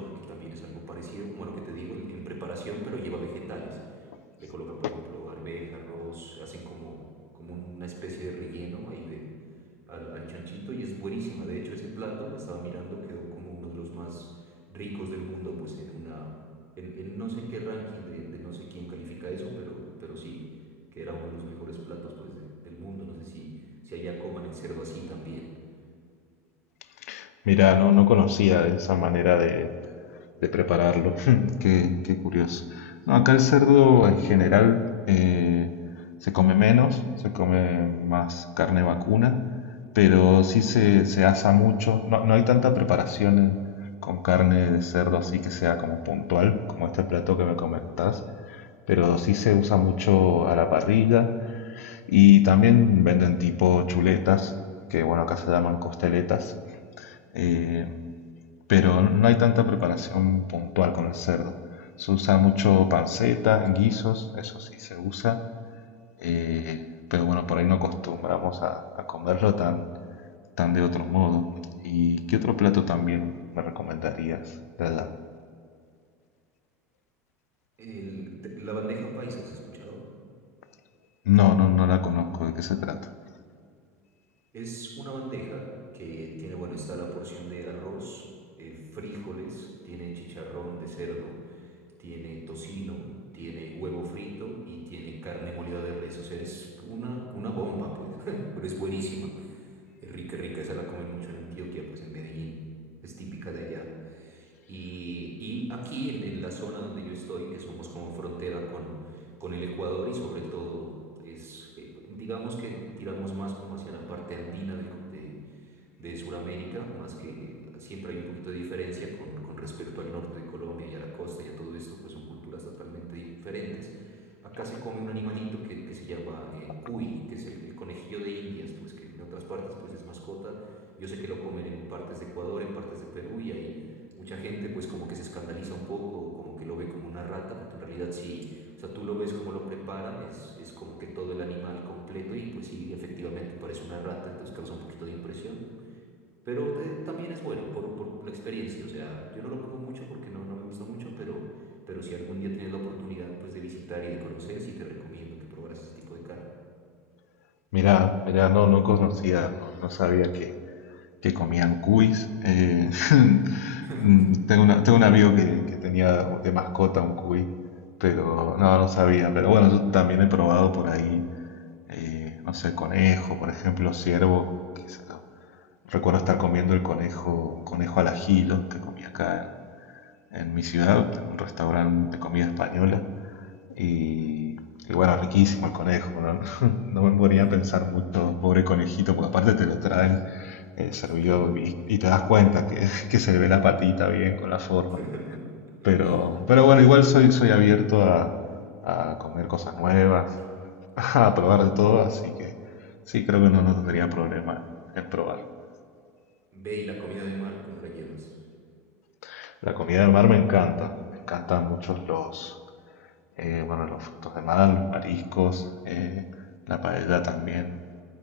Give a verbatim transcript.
que también es algo parecido, como lo que te digo, en, en preparación, pero lleva vegetales. Le colocan, por ejemplo, arveja, arroz, hacen como, como una especie de relleno ahí de, al, al chanchito y es buenísima. De hecho, ese plato, lo estaba mirando, quedó como uno de los más ricos del mundo, pues en una, en, en no sé qué ranking de, de no sé quién califica eso, pero, pero sí, que era uno de los mejores platos pues, de, del mundo. No sé si, si allá coman el cerdo así también. Mira, no, no conocía esa manera de, de prepararlo. Qué, qué curioso. No, acá el cerdo en general eh, se come menos, se come más carne vacuna, pero sí se, se asa mucho. No, no hay tanta preparación en- con carne de cerdo así que sea como puntual, como este plato que me comentás, pero sí se usa mucho a la parrilla y también venden tipo chuletas, que bueno, acá se llaman costeletas, eh, pero no hay tanta preparación puntual con el cerdo. Se usa mucho panceta, guisos, eso sí se usa, eh, pero bueno, por ahí no acostumbramos a, a comerlo tan, tan de otro modo. ¿Y qué otro plato también me recomendarías de allá? El- la bandeja paisa, ¿has escuchado? No, no, no la conozco, ¿de qué se trata? Es una bandeja que tiene, bueno, está la porción de arroz, eh, frijoles, tiene chicharrón de cerdo, tiene tocino, tiene huevo frito y tiene carne molida de res. O sea, es una, una bomba, pues, pero es buenísima. Es rica, rica, esa la comen mucho en Antioquia, pues en Medellín, es típica de allá. Y, y aquí en, en la zona donde yo estoy, que somos como frontera con, con el Ecuador y sobre todo, es, eh, digamos que tiramos más como hacia la parte andina de, de, de Sudamérica, más que siempre hay un poquito de diferencia con, con respecto al norte de Colombia y a la costa y a todo esto, pues son culturas totalmente diferentes. Acá se come un animalito que, que se llama eh, cuy, que es el, el conejillo de Indias, pues que en otras partes pues es mascota. Yo sé que lo comen en partes de Ecuador, en partes de Perú y ahí mucha gente pues como que se escandaliza un poco, como que lo ve como una rata, porque en realidad sí, o sea, tú lo ves como lo preparan, es, es como que todo el animal completo y pues sí, efectivamente parece una rata, entonces causa un poquito de impresión. Pero eh, también es bueno por, por la experiencia, o sea, yo no lo como mucho porque no, no me gusta mucho, pero, pero si algún día tienes la oportunidad pues, de visitar y de conocer, sí te recomiendo que probaras ese tipo de carne. Mira, mira, no, no conocía, no, no sabía que, que comían cuis. Eh, mm, tengo una- tengo un amigo que, que tenía de mascota un cuy, pero no, no sabía. Pero bueno, yo también he probado por ahí, eh, no sé, conejo, por ejemplo, ciervo. qué sé yo. Recuerdo estar comiendo el conejo, conejo al ajillo que comía acá en, en mi ciudad, en un restaurante de comida española. Y, y bueno, riquísimo el conejo, ¿no? No me ponía a pensar mucho, pobre conejito, porque aparte te lo traen eh, servido y, y te das cuenta que, que se le ve la patita bien con la forma. Pero, pero bueno, igual soy, soy abierto a, a comer cosas nuevas, a probar de todo, así que sí, creo que no, no tendría problema en probar. Ve y la comida de mar, ¿cómo la llevas? La comida del mar me encanta, me encantan mucho los, eh, bueno, los frutos de mar, los mariscos, eh, la paella también.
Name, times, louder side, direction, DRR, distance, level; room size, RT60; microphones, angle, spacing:
voice 1, 0.0-4.1 4.4-7.1 7.3-9.4 9.9-16.4 16.8-20.5 20.9-25.5 77.8-80.1 84.5-88.3 88.6-99.7 100.0-102.7 103.0-146.0 146.5-151.6 151.9-156.6 163.8-164.3 187.4-187.7 191.1-191.5 194.9-195.6 206.5-208.4, right 2 dB, 35° right, 0 dB, 3.3 m, -38 dB
voice 2, 27.0-29.7 30.4-35.7 36.2-39.5 40.0-43.6 44.0-54.5 54.9-56.5 57.0-57.9 58.7-65.4 66.2-66.8 67.1-69.8 70.6-71.5 71.8-75.1 81.3-83.0 157.7-160.5 161.2-167.5 168.0-171.3 171.9-174.5 174.9-175.2 175.9-179.5 180.3-183.0 183.7-184.6 184.9-195.0 195.8-198.3 198.8-200.4 201.0-202.5 203.1-204.6 204.9-205.4 209.2-210.9 211.3-212.6 213.4-216.2 216.7-217.8, left 10 dB, 70° left, 14 dB, 0.5 m, -22 dB
11.5 x 9.6 x 7.1 m, 2.3 s
figure-of-eight pair, 75°, 8 cm